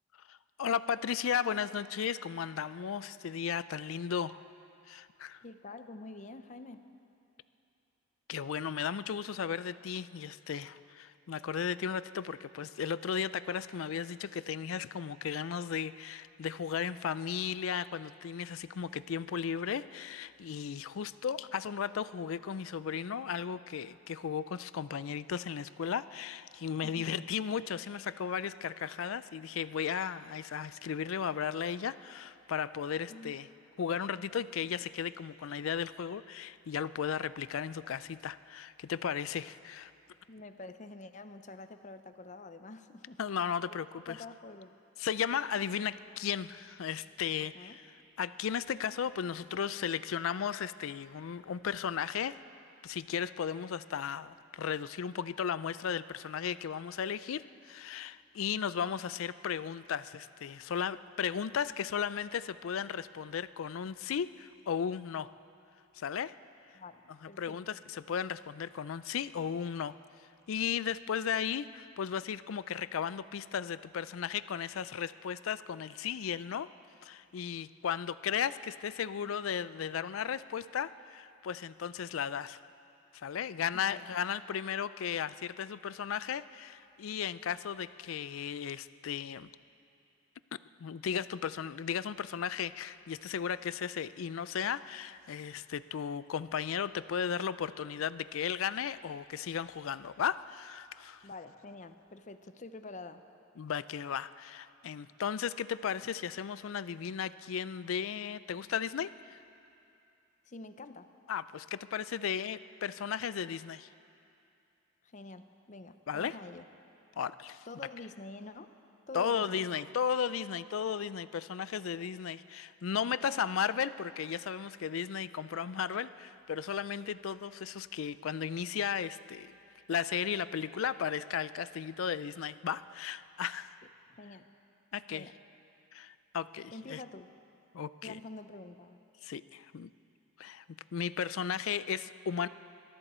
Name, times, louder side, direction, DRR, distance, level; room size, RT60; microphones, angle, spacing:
voice 1, 0.3-4.4 4.9-5.4 8.3-33.5 33.8-39.9 43.2-44.2 45.0-47.8 48.2-52.4 52.8-65.3 66.0-66.3 67.2-70.0 70.5-76.7 77.0-82.6 83.2-89.5 90.8-101.2 103.6-109.4 111.3-113.9 116.1-116.3 117.2-117.7 119.1-129.6 129.9-133.8 134.9-135.3 135.9-137.0 137.7-138.2 139.2-139.9 140.4-140.6 140.9-142.5, left 8 dB, 85° left, 16 dB, 0.4 m, -35 dB
voice 2, 5.4-6.8 26.8-27.1 33.1-33.3 40.3-43.2 44.1-44.7 47.4-47.8 66.7-67.8 83.7-84.1 101.2-103.2 110.5-111.1 115.0-116.7 117.7-118.7 119.1-119.6 134.1-134.5 135.1-135.3 136.7-137.3 138.0-139.0, left 3 dB, 35° left, 9 dB, 0.6 m, -47 dB
25.0 x 13.5 x 4.3 m, 2.7 s
head